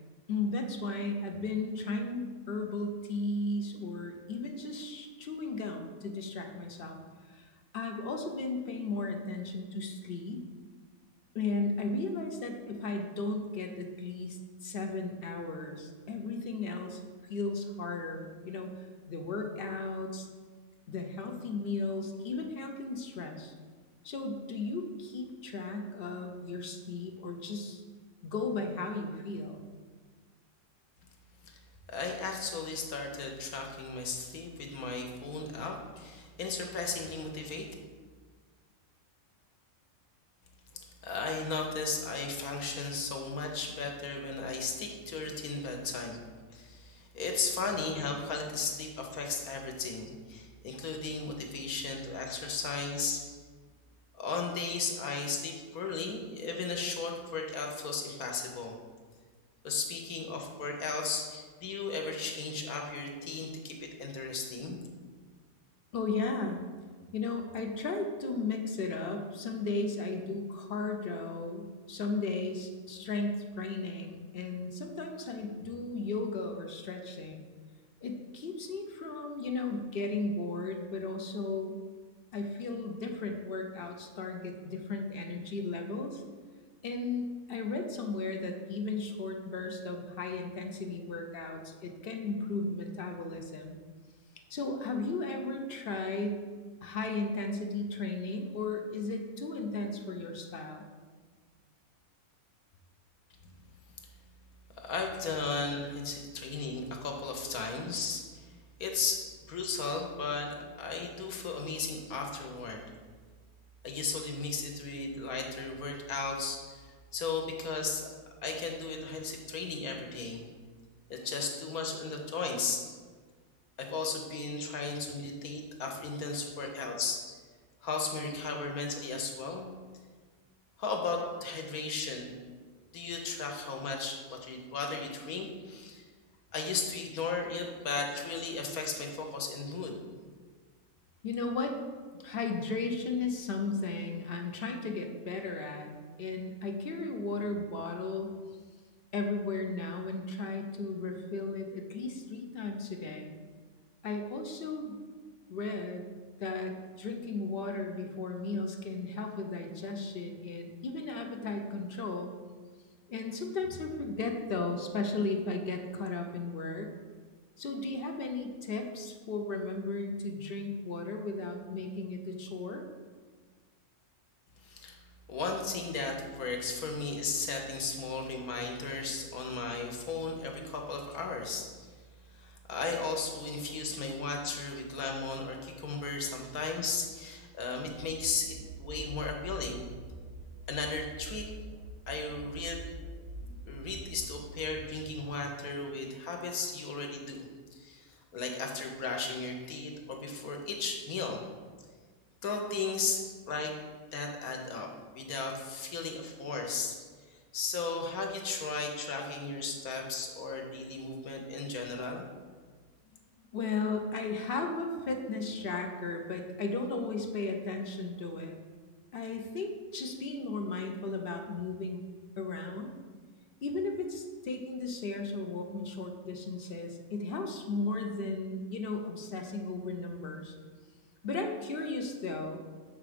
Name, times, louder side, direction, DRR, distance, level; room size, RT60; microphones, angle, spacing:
voice 1, 0.3-7.0 7.2-10.4 11.3-17.0 17.3-18.7 19.1-20.3 20.9-23.5 24.0-27.8 28.2-29.6 58.2-58.3 65.9-66.6 67.1-77.4 78.0-81.8 82.3-86.2 86.8-93.8 94.5-96.5 96.8-100.9 141.2-141.8 142.2-145.9 146.2-148.3 149.1-153.3 154.0-155.0 155.5-156.0 156.4-162.3 163.1-166.9 167.6-172.8 193.4-193.6 209.9-210.0 213.1-213.2 213.5-218.6 219.1-222.0 222.4-223.0 223.6-230.5 231.2-232.6, left 3 dB, 55° left, 4 dB, 0.7 m, -35 dB
voice 2, 31.9-37.7 41.0-46.2 46.5-53.2 54.1-58.8 59.6-64.8 104.8-108.5 108.8-109.2 109.5-112.8 113.8-118.1 118.4-120.4 121.1-122.8 123.8-127.2 127.8-129.7 130.8-132.3 132.9-136.1 136.5-140.0 174.6-181.7 182.3-189.9 190.7-191.5 192.1-192.8 193.7-201.4 202.4-203.2 203.5-203.7 204.1-204.9 205.1-206.9 207.3-212.3, left 4 dB, 85° left, 2 dB, 1.3 m, -35 dB
sound 1, 187.9-195.5, right 2 dB, 75° right, 1.3 m, -45 dB
6.7 x 3.7 x 5.0 m, 1.5 s
omnidirectional pair, 1.5 m